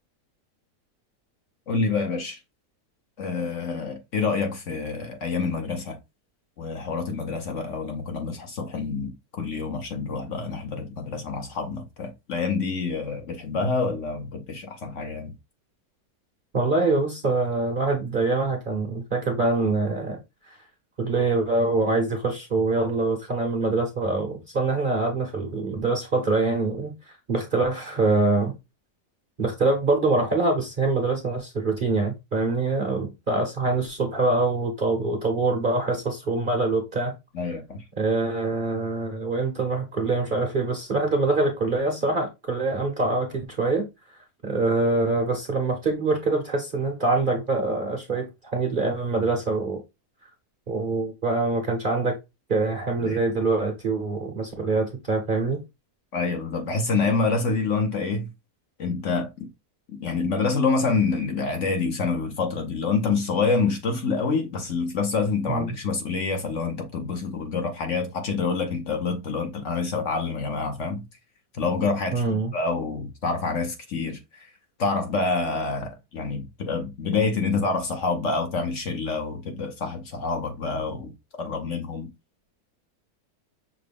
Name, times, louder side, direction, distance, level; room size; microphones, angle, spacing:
voice 1, 1.7-2.4 3.2-6.0 6.6-15.3 37.3-37.8 53.0-53.2 56.1-58.3 58.8-59.5 59.9-71.0 71.5-74.5 74.8-81.1 81.4-82.1, left 4 dB, 55° left, 1.0 m, -27 dB
voice 2, 16.5-20.2 20.5-20.6 21.0-28.5 29.4-37.1 38.0-43.8 44.4-49.8 50.7-52.2 52.5-55.6 65.5-65.7 72.1-72.5, right 3 dB, 40° right, 0.8 m, -24 dB
6.0 x 2.2 x 3.4 m
omnidirectional pair, 1.7 m